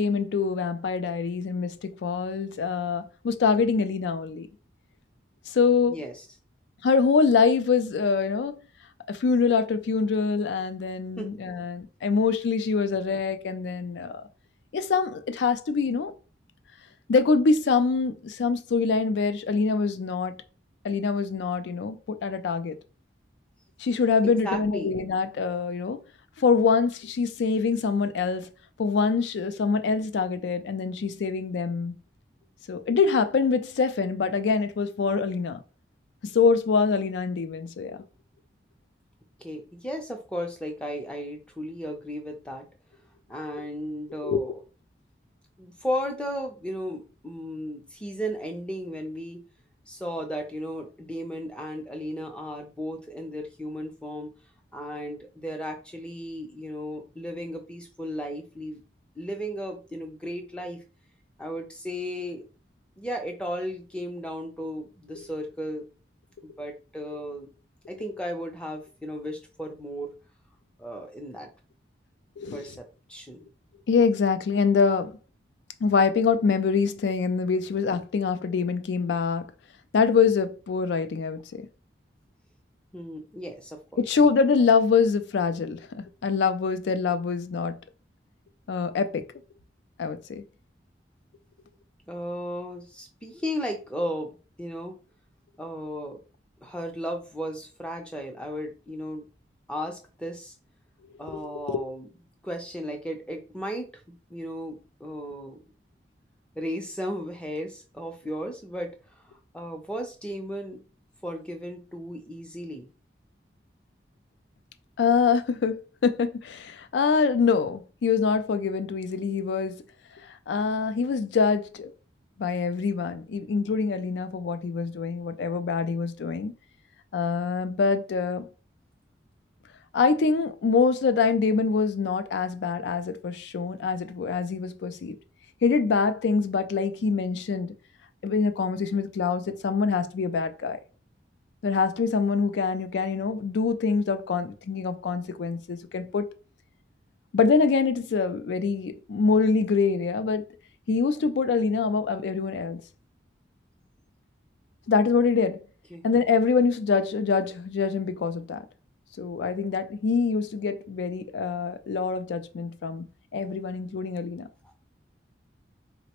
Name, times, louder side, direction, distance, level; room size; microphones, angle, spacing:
voice 1, 0.0-4.5 5.5-6.0 6.8-8.6 9.1-14.2 14.7-16.1 17.1-20.4 20.8-22.8 23.8-26.0 26.4-28.5 28.8-31.9 32.7-35.6 36.3-38.0 44.2-44.4 72.4-72.7 73.9-75.1 75.8-79.5 79.9-81.7 84.0-87.8 88.7-89.3 90.0-90.4 101.3-101.4 101.7-101.8 115.0-119.8 120.5-121.9 122.4-126.5 127.1-128.5 129.9-135.2 135.6-137.7 138.2-140.8 141.6-146.3 147.3-150.4 150.9-152.8 154.9-155.6 156.0-158.6 159.2-163.0 163.3-164.5, left 5 dB, 75° left, 0.3 m, -25 dB
voice 2, 5.9-6.3 11.2-11.3 24.2-25.0 39.4-42.7 43.3-44.6 45.6-49.4 49.9-54.3 54.7-58.8 59.2-60.8 61.4-62.5 63.0-65.9 66.6-67.5 67.9-70.1 70.8-71.5 72.5-73.5 82.9-84.2 92.1-94.9 95.6-96.2 96.6-99.2 99.7-100.6 101.2-102.1 102.4-105.6 106.6-110.8 111.2-112.9 155.9-156.0 164.6-164.7, equal, 5° left, 0.4 m, -35 dB
4.0 x 2.0 x 2.9 m
head